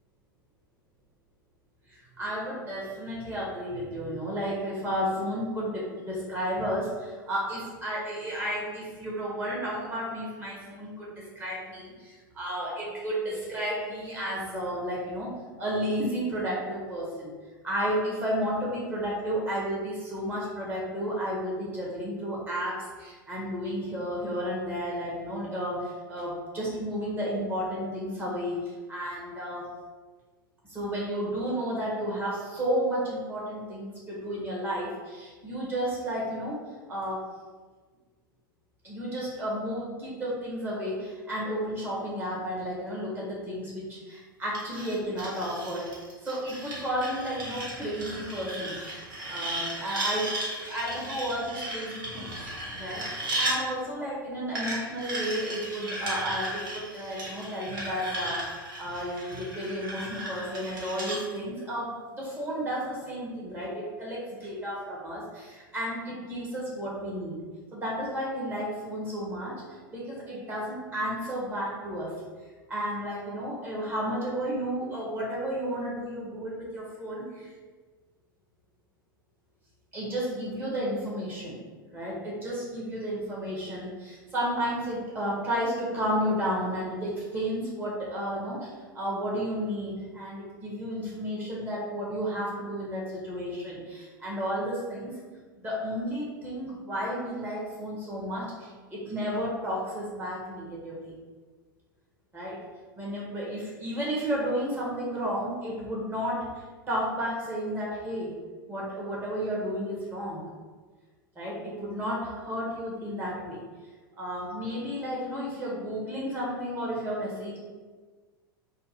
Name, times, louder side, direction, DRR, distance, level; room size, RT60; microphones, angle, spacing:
voice 1, 1.9-17.3 17.6-29.7 30.7-36.6 36.9-37.3 38.8-45.9 46.2-48.8 49.3-52.3 52.7-53.1 53.4-67.4 67.7-69.6 69.9-72.1 72.7-77.5 79.9-81.6 81.9-95.1 95.6-101.1 102.3-102.6 102.9-106.5 106.9-108.3 108.7-110.4 111.3-113.6 114.2-117.6, equal, 15° right, -5 dB, 1.4 m, -32 dB
sound 1, 44.5-53.6 54.6-61.2, right 1 dB, 60° right, 1.2 m, -35 dB
4.0 x 2.2 x 4.1 m, 1.4 s
figure-of-eight pair, 85°, 12 cm